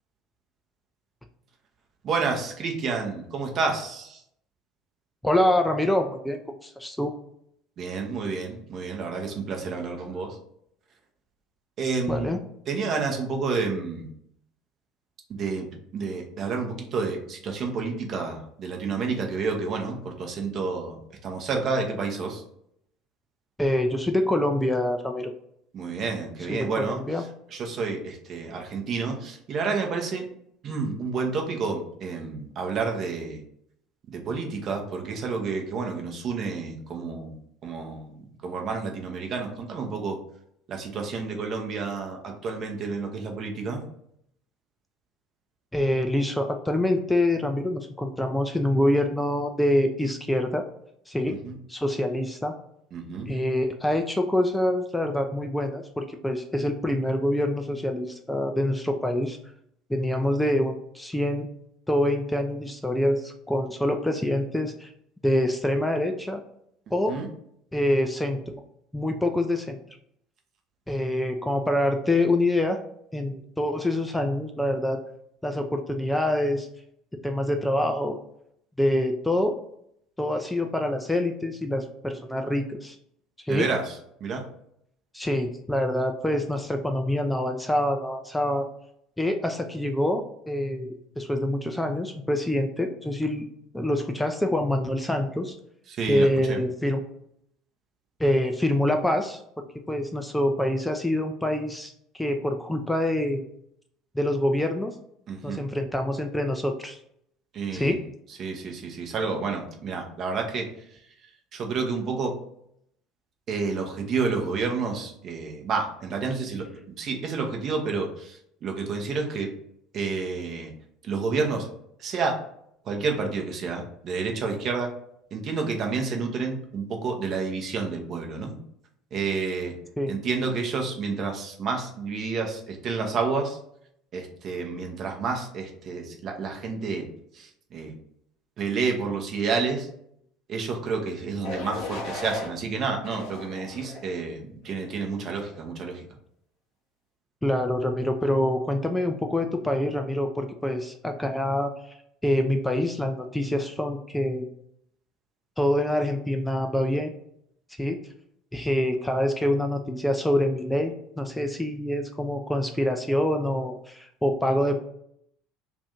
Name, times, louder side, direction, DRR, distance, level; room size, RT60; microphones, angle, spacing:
voice 1, 2.0-4.2 7.8-10.4 11.8-12.3 12.7-14.1 15.3-22.4 25.7-27.0 27.5-30.3 30.6-33.4 34.1-37.3 37.6-40.2 40.7-43.8 51.2-51.5 52.9-53.3 67.1-67.3 83.5-84.4 95.9-96.6 105.3-105.6 107.5-108.0 108.4-110.7 111.5-112.4 113.5-119.5 119.9-120.7 121.0-121.7 122.0-122.4 122.8-124.9 125.3-128.6 129.1-129.8 130.1-133.6 134.1-137.1 137.3-137.9 138.6-139.9 140.5-146.0, right 4 dB, 45° right, 2 dB, 0.6 m, -30 dB
voice 2, 5.2-7.1 12.1-12.4 23.6-25.3 26.5-27.2 45.7-50.7 51.1-51.3 51.7-52.5 53.3-59.4 59.9-61.5 61.9-64.9 65.2-66.4 66.9-67.2 67.7-68.4 68.9-69.8 70.9-72.8 73.1-75.0 75.4-76.7 77.2-78.2 78.8-79.6 80.2-83.0 83.5-83.7 85.1-88.7 89.2-93.4 93.7-95.6 96.1-97.0 98.2-103.4 104.1-104.9 105.4-107.0 107.7-108.0 130.0-130.2 147.4-151.7 152.2-154.5 155.6-157.1 157.8-158.0 158.5-164.8, left 1 dB, 5° left, 5 dB, 0.3 m, -26 dB
sound 1, 141.4-142.5 143.0-144.1 144.7-145.0, left 2 dB, 60° left, 0.7 m, -36 dB
2.5 x 2.5 x 3.5 m, 0.72 s
figure-of-eight pair, 65°, 0 cm